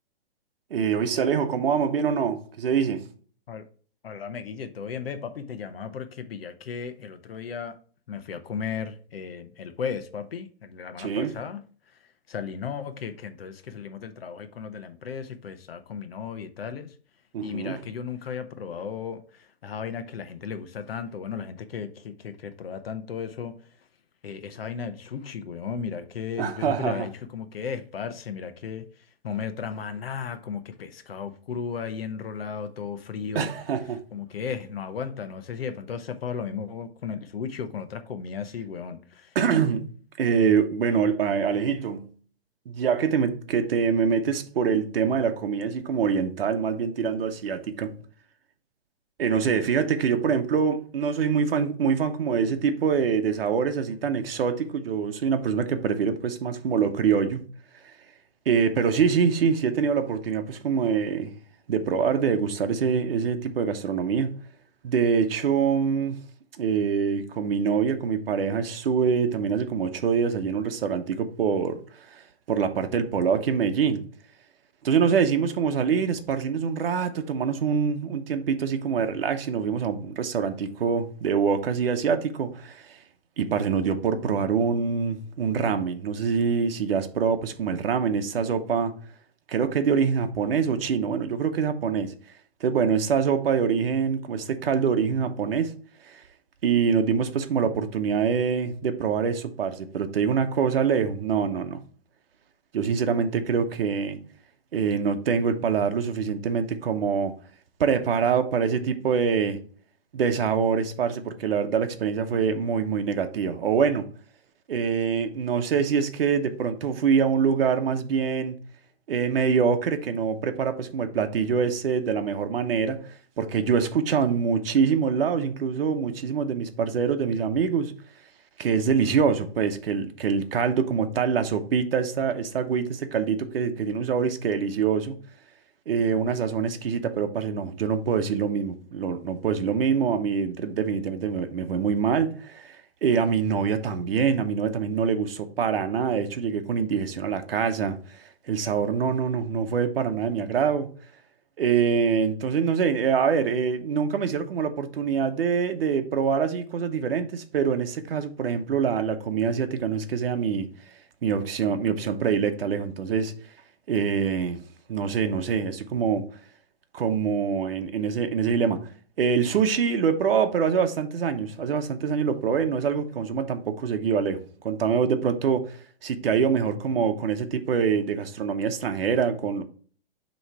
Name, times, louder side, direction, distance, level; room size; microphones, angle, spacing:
voice 1, 0.7-3.1 11.0-11.4 17.3-17.8 26.4-27.1 33.3-34.0 39.3-39.9 40.2-42.1 42.7-47.9 49.2-57.4 58.5-61.3 61.7-64.3 64.8-66.2 66.6-71.8 72.1-72.2 72.5-74.1 74.8-83.0 83.4-88.9 89.5-92.1 92.6-95.7 96.0-96.2 96.6-101.8 102.7-104.2 104.7-107.3 107.8-109.6 110.1-114.1 114.7-118.5 119.1-123.0 123.4-127.9 128.6-135.2 135.9-150.9 151.6-160.7 161.2-163.3 163.9-164.6 164.9-166.3 166.9-168.9 169.2-175.8 176.0-179.6, right 6 dB, 60° right, 0.9 m, -25 dB
voice 2, 4.0-7.7 8.1-11.6 11.9-12.0 12.3-16.9 17.4-23.5 24.2-33.5 34.1-39.3, left 6 dB, 65° left, 0.9 m, -35 dB
7.0 x 3.2 x 4.6 m
hypercardioid pair, 170°, 32 cm